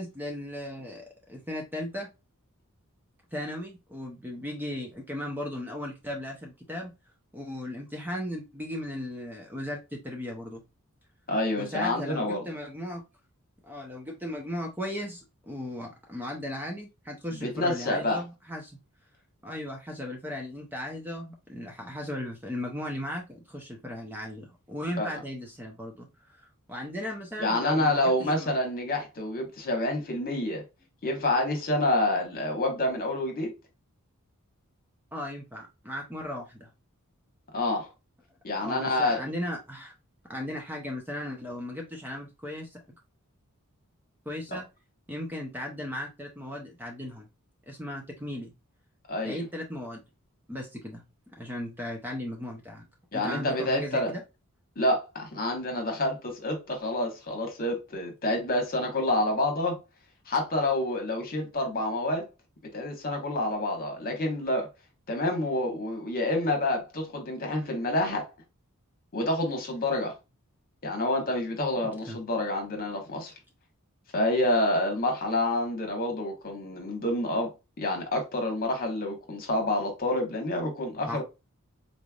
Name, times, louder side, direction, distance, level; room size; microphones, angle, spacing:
voice 1, 0.0-2.1 3.3-6.9 7.3-10.6 11.6-13.0 13.6-18.8 19.4-28.5 35.1-36.7 38.6-39.9 40.3-42.8 44.3-44.7 45.1-47.3 47.7-48.5 49.2-50.0 50.5-51.0 51.4-52.9 53.1-54.2 72.1-72.2 81.0-81.2, left 1 dB, 10° right, 0.7 m, -36 dB
voice 2, 11.3-12.4 17.4-18.2 25.0-25.1 27.4-30.6 31.0-33.5 37.5-37.9 38.4-39.2 44.5-44.6 49.1-49.4 53.1-54.1 54.7-59.8 60.3-62.2 62.7-64.7 65.1-68.2 69.1-70.1 70.8-73.3 74.1-77.5 77.8-81.2, left 1 dB, 40° left, 1.3 m, -28 dB
4.0 x 3.3 x 2.4 m
head